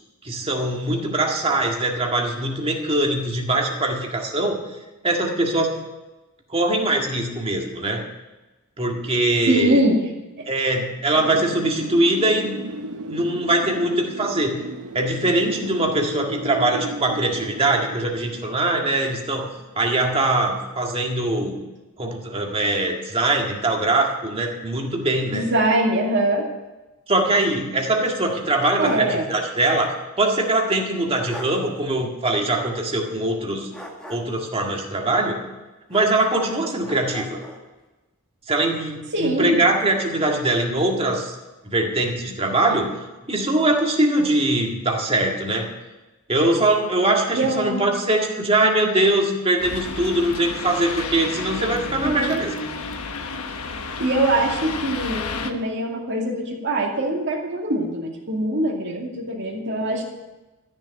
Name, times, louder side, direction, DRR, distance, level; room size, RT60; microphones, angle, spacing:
voice 1, 0.2-4.6 5.0-5.8 6.5-8.0 8.8-9.8 10.5-12.6 13.1-14.6 14.9-21.6 22.0-25.5 27.1-33.7 34.1-35.4 35.9-37.4 38.5-41.4 41.6-42.9 43.3-45.7 46.3-52.5, right 2 dB, 25° right, 1 dB, 1.9 m, -22 dB
voice 2, 9.5-10.0 10.4-10.5 25.3-26.5 28.8-29.3 39.1-39.6 47.3-47.8 52.0-52.3 54.0-60.1, right 1 dB, 55° right, 1 dB, 2.4 m, -23 dB
Wind, 11.1-19.8, right 2 dB, 85° right, 0.8 m, -35 dB
sound 1, 28.2-29.2 29.5-29.6 30.9-31.0 31.3-31.6 33.7-34.4 35.9-36.5 36.8-37.6, equal, 5° left, 1.4 m, -38 dB
sound 2, 49.6-55.5, left 4 dB, 80° left, 1.1 m, -31 dB
13.5 x 6.8 x 9.0 m, 1.1 s
head